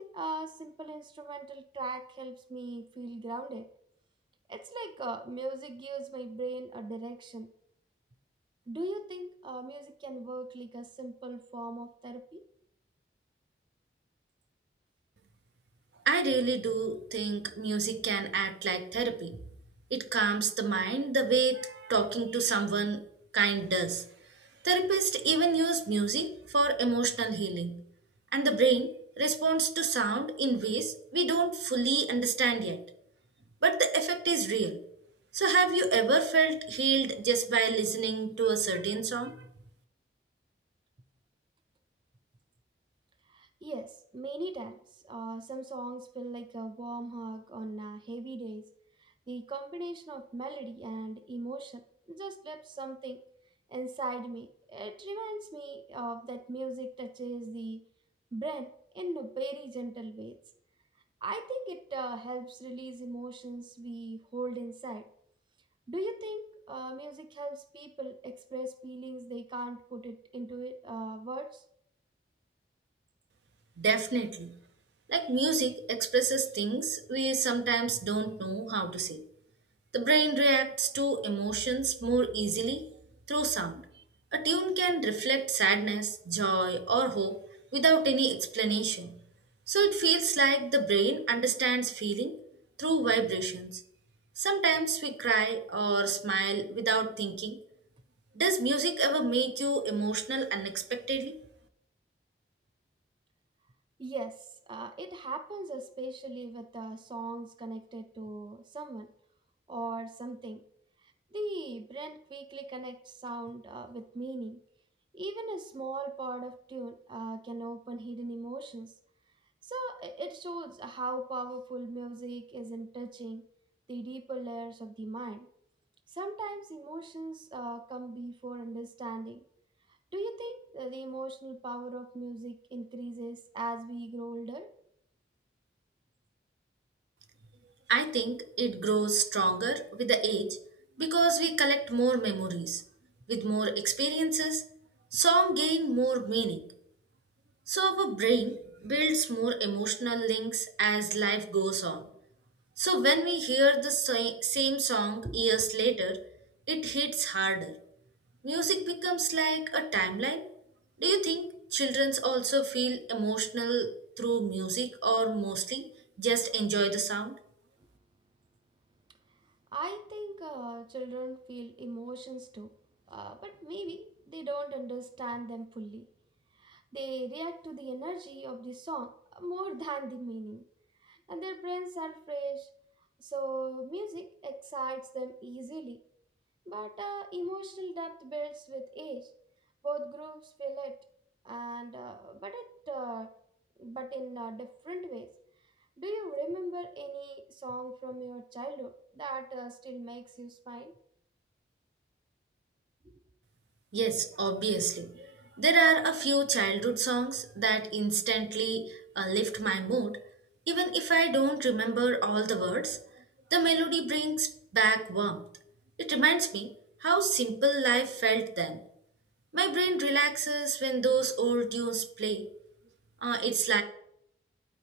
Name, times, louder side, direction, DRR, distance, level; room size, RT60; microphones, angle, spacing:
voice 1, 0.0-3.7 4.5-7.5 8.7-12.4 43.3-48.6 49.0-51.8 52.1-53.2 53.7-57.8 58.3-58.7 58.9-60.4 61.2-65.0 65.9-71.6 104.0-109.1 109.7-110.6 111.0-114.6 115.1-118.9 119.6-123.4 123.9-125.5 126.1-129.4 130.1-134.7 155.2-155.4 169.7-172.7 173.1-176.0 176.5-180.6 181.0-182.7 183.2-186.0 186.7-189.3 189.8-190.9 191.4-193.3 193.8-195.3 196.0-200.9, right 2 dB, 25° right, 9 dB, 0.3 m, -39 dB
voice 2, 16.1-19.4 19.9-23.0 23.3-24.0 24.6-27.8 28.3-28.9 29.2-32.8 33.6-34.8 35.3-39.3 73.8-74.6 75.1-79.2 79.9-82.9 83.3-83.8 84.3-87.4 87.7-89.1 89.7-92.4 92.8-93.8 94.4-97.6 98.4-101.3 137.9-140.5 141.0-142.8 143.3-144.6 145.1-146.7 147.7-152.1 152.8-156.2 156.7-157.8 158.4-160.4 161.0-163.9 164.2-165.8 166.2-167.4 203.9-205.3 205.6-210.1 210.7-213.0 213.5-215.4 216.0-216.7 217.0-218.8 219.5-222.5 223.2-223.8, right 4 dB, 85° right, 10 dB, 0.7 m, -28 dB
11.5 x 4.3 x 3.3 m, 0.73 s
head